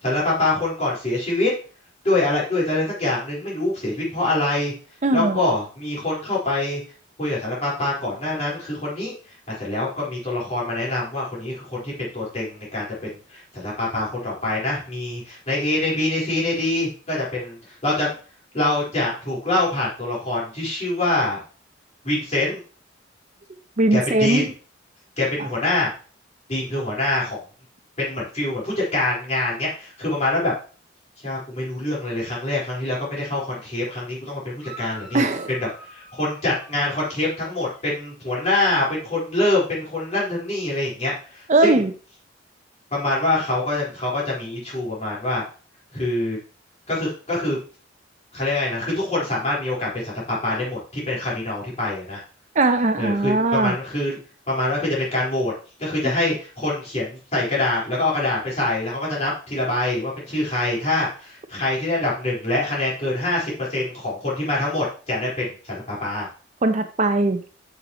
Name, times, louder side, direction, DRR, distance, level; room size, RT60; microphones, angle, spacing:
voice 1, 0.0-1.5 2.0-4.7 5.1-6.8 7.2-9.1 9.5-12.9 13.3-18.1 18.5-21.4 22.0-22.6 23.9-24.5 25.2-25.9 26.5-27.4 28.0-30.5 31.2-41.8 42.9-45.4 45.9-46.4 46.9-47.6 48.3-52.2 53.0-54.2 54.5-55.5 55.8-66.3, left 2 dB, 35° left, -6 dB, 4.3 m, -25 dB
voice 2, 5.0-5.4 23.8-24.4 25.4-25.5 35.1-35.5 41.5-41.9 52.6-53.7 66.6-67.4, right 2 dB, 40° right, 8 dB, 0.6 m, -19 dB
sound 1, 34.6-37.9, right 2 dB, 70° left, 3.8 m, -44 dB
9.0 x 7.0 x 3.0 m, 0.38 s
head